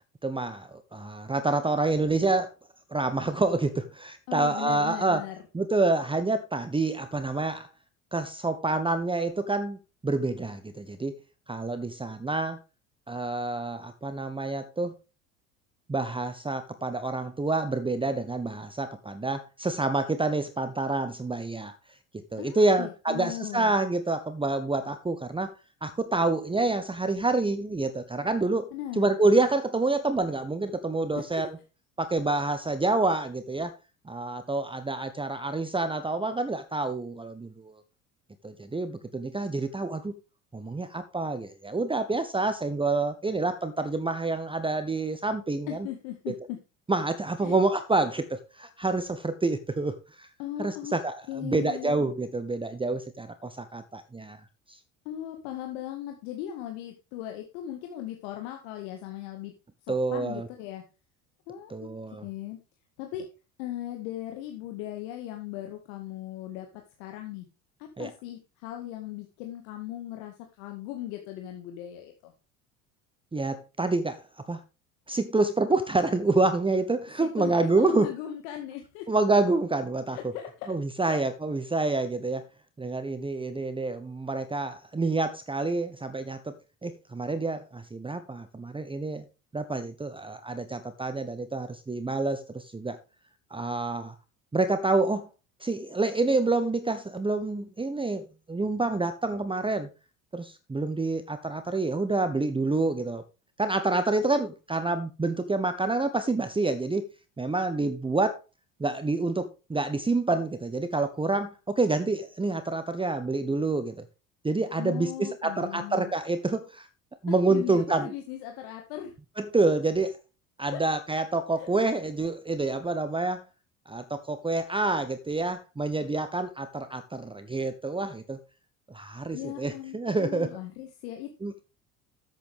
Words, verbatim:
Itu mah, eee, rata-rata orang Indonesia ramah kok gitu. Ta Oh, bener eee, heeh, bener. betul, hanya tadi, apa namanya, kesopanannya itu kan berbeda gitu. Jadi kalau di sana, eee, apa namanya tuh, bahasa kepada orang tua berbeda dengan bahasa kepada sesama kita nih sepantaran, sebaya, gitu. Itu Oh, yang gitu. agak susah gitu aku ba buat aku, karena aku taunya yang sehari-hari gitu. Karena kan dulu Bener. cuman kuliah kan ketemunya temen, nggak mungkin ketemu dosen pakai bahasa Jawa gitu ya, eee, atau ada acara arisan atau apa kan nggak tahu kalau dulu, gitu. Jadi begitu nikah jadi tahu, aduh ngomongnya apa gitu. Ya udah biasa senggol inilah penterjemah yang ada di samping kan gitu. "Ma, itu apa ngomong apa?" Gitu. Harus seperti itu. Harus bisa Oh, Kak, eee, beda oke. jauh gitu, beda jauh secara kosakatanya. Oh, paham banget. Jadi yang lebih tua itu mungkin lebih formal kali ya, sama yang lebih sopan gitu Betul. ya? Oh, Betul. oke. Tapi, eee, dari budaya yang baru kamu dapat sekarang nih, apa Iya. sih hal yang bikin kamu ngerasa kagum gitu dengan budaya itu? Ya tadi Kak, apa, siklus perputaran uangnya itu Siklusnya itu mengagum mengagumkan ya? mengagumkan buat aku. Kok bisa ya kok bisa ya gitu ya, dengan ini ini ini, mereka niat sekali sampai nyatet, "Eh, kemarin dia ngasih berapa, kemarin ini berapa," itu, eee, ada catatannya dan itu harus dibales. Terus juga, eee, mereka tahu, "Oh, si Le ini belum dikas belum ini, nyumbang dateng kemarin, terus belum diater-ateri, ya udah beli dulu," gitu. Kan ater-ater itu kan karena bentuknya makanan kan pasti basi ya, jadi memang dibuat nggak di untuk nggak disimpen gitu. Jadi kalau kurang, "Oke ganti nih ater-aternya, beli dulu," gitu. Jadi ada bisnis Oh, ater-ater paham. Kak, itu Ah, ternyata ada menguntungkan. bisnis ater-ater? Betul, jadi ada kayak toko kue ju ini apa namanya, eee, toko kue A gitu ya, menyediakan ater-ater gitu. Wah itu laris Ya itu ya. ampun, laris ya it M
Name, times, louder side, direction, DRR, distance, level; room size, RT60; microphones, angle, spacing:
voice 1, 0.2-2.5 2.9-5.2 5.5-7.7 8.1-11.1 11.5-12.6 13.1-14.9 15.9-21.7 22.3-25.6 25.8-28.7 29.0-31.6 32.0-33.7 34.0-37.8 38.4-40.1 40.5-45.9 46.3-46.4 46.9-50.3 50.6-51.2 51.4-54.4 54.7-54.8 59.9-60.5 61.7-62.2 68.0-68.1 73.3-74.6 75.1-78.1 79.1-80.2 80.7-82.4 82.8-86.5 86.8-89.2 89.5-93.0 93.5-94.1 94.5-95.3 95.6-99.9 100.3-103.2 103.6-107.1 107.4-108.4 108.8-114.0 114.4-116.9 117.2-118.1 119.4-120.2 120.6-123.4 123.9-128.4 128.9-130.5 131.4-131.6, right 3 dB, 15° right, 10 dB, 1.2 m, -28 dB
voice 2, 4.3-5.4 22.4-23.7 28.7-29.1 31.2-31.5 45.7-46.6 47.4-47.6 50.4-51.0 51.3-52.1 55.1-59.5 59.9-60.8 61.5-61.9 62.2-62.6 63.0-63.3 63.6-66.7 67.0-67.5 67.8-72.3 77.2-77.5 77.8-79.1 80.1-80.7 81.1-81.2 114.8-116.1 117.5-119.1 120.7-120.8 121.6-121.7 129.3-131.3, left 12 dB, 65° left, 4 dB, 2.1 m, -38 dB
12.0 x 8.3 x 3.6 m, 0.31 s
hypercardioid pair, 70°, 41 cm